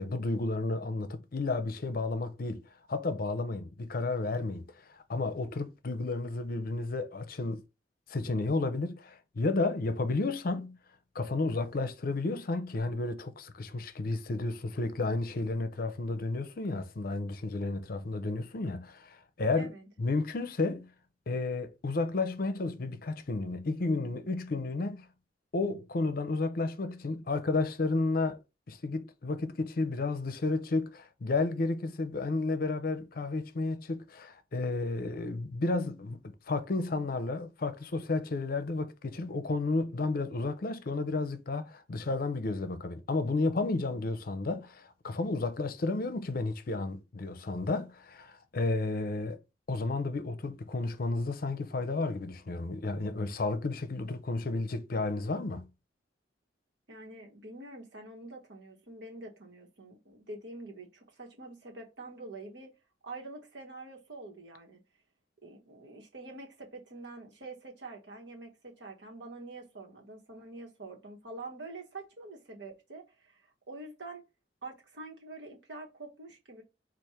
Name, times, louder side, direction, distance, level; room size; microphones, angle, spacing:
voice 1, 0.0-7.6 8.1-10.8 11.1-19.7 20.0-20.9 21.3-25.1 25.5-28.4 28.7-49.4 49.7-55.7, left 3 dB, 50° left, 0.6 m, -32 dB
voice 2, 19.5-19.9 56.9-62.7 63.0-64.8 65.4-74.2 74.6-76.6, right 2 dB, 70° right, 1.3 m, -46 dB
4.3 x 2.5 x 4.8 m
head